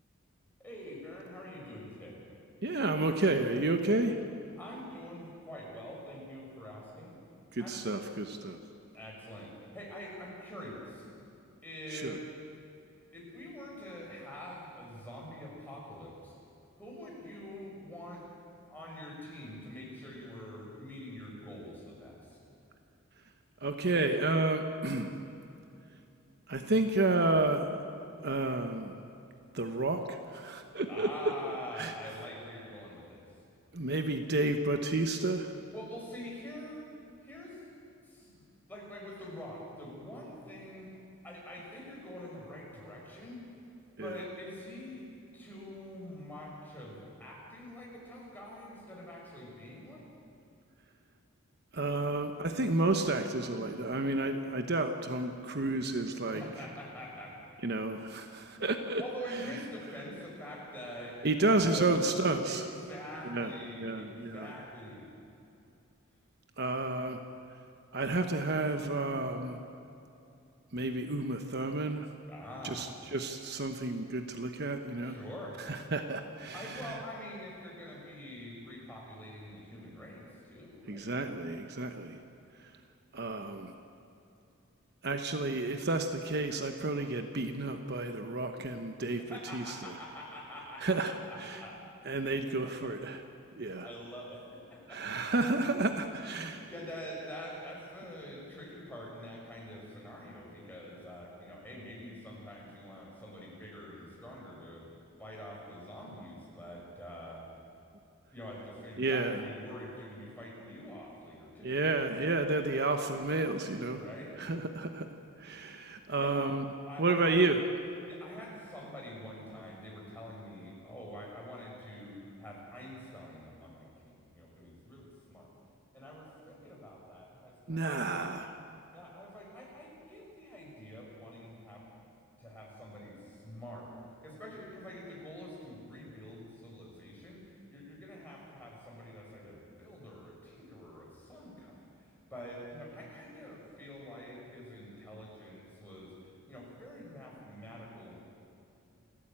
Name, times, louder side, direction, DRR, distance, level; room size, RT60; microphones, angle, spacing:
voice 1, 0.6-2.2 4.6-7.2 7.6-7.9 8.9-11.1 11.6-12.2 13.1-16.3 16.8-18.2 18.7-22.4 30.9-33.2 35.7-36.8 37.2-37.6 38.0-40.9 41.2-43.7 44.0-45.1 45.3-50.1 56.3-57.3 58.8-61.9 62.4-65.0 72.3-72.9 75.0-75.5 76.5-81.1 82.2-82.3 89.1-91.7 92.6-93.1 93.8-94.4 94.7-95.0 95.3-95.4 96.6-104.8 105.2-107.4 108.3-111.8 113.9-114.3 116.1-116.5 116.9-117.4 118.0-125.5 125.9-128.1 128.9-132.0 132.4-133.9 134.2-148.2, equal, 10° left, -4 dB, 5.9 m, -46 dB
voice 2, 2.6-4.2 7.5-8.6 11.9-12.2 23.6-25.1 26.5-27.7 28.2-29.0 29.5-31.1 31.8-31.9 33.7-35.6 44.0-44.2 51.7-56.4 57.6-59.0 61.2-62.6 63.3-64.5 66.6-67.2 67.9-69.6 70.7-72.1 72.6-75.2 75.7-76.8 80.9-82.2 83.1-83.7 85.0-89.9 90.8-91.1 91.4-91.6 92.0-93.2 93.6-93.9 94.9-96.7 109.0-109.4 111.6-114.0 114.4-115.1 115.4-116.6 117.0-117.6 127.7-128.5, right 2 dB, 50° right, 6 dB, 1.1 m, -31 dB
28.5 x 14.0 x 8.8 m, 2.7 s
head